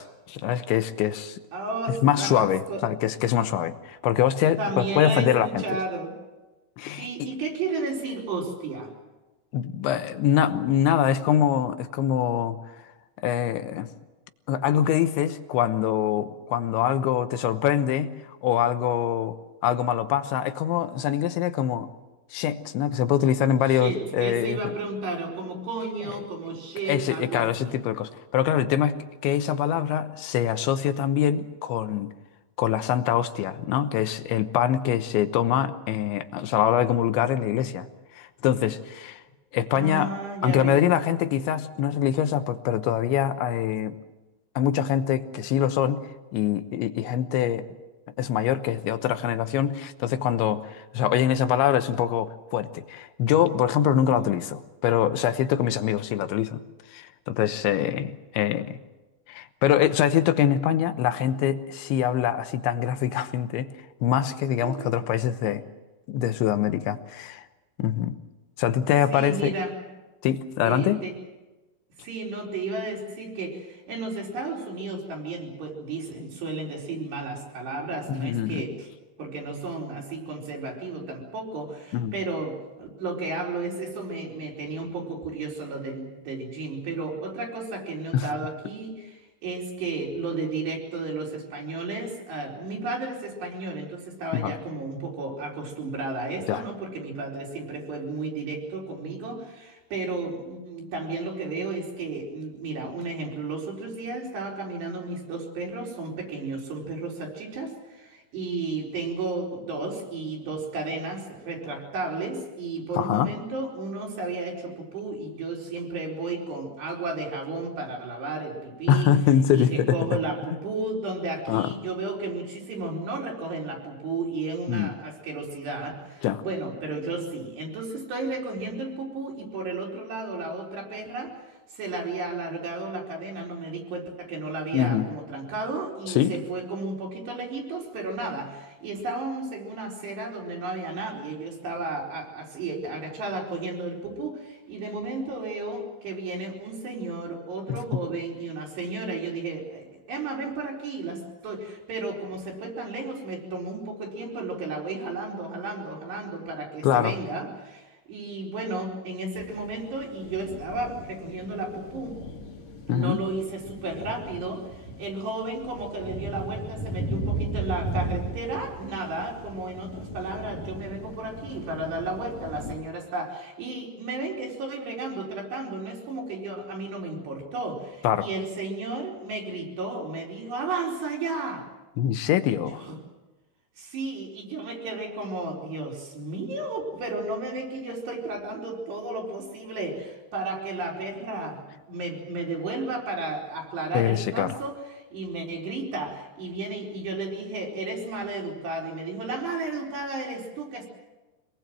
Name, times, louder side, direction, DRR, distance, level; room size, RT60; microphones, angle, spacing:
voice 1, 0.0-1.4 2.0-5.6 6.8-7.3 9.5-12.6 13.2-13.9 14.5-19.4 19.6-21.9 22.3-24.7 26.9-32.1 32.6-37.9 38.2-39.2 39.5-40.1 40.4-44.0 44.6-47.7 48.2-56.6 56.9-58.8 59.3-63.7 64.0-65.6 66.1-67.4 67.8-68.2 68.6-69.5 70.2-71.0 78.1-78.7 81.9-82.1 88.1-88.3 94.3-94.5 96.5-96.6 113.0-113.3 118.9-120.0 121.5-121.7 124.7-124.9 126.2-126.4 134.7-135.1 136.1-136.4 147.7-148.0 156.8-157.2 162.9-163.2 178.0-178.3 182.0-182.8 193.9-194.6, left 10 dB, 85° left, 10 dB, 3.4 m, -24 dB
voice 2, 1.5-2.8 4.6-6.2 7.0-8.9 23.7-27.8 39.7-40.8 54.1-54.3 64.6-64.9 69.1-69.8 70.6-71.2 72.0-78.9 79.2-119.1 119.5-162.2 162.9-181.7 182.5-183.0 183.8-200.9, right 3 dB, 65° right, -1 dB, 6.6 m, -33 dB
sound 1, 159.3-172.7, right 1 dB, 40° left, 3.4 m, -36 dB
26.5 x 20.0 x 7.7 m, 1.1 s
omnidirectional pair, 5.1 m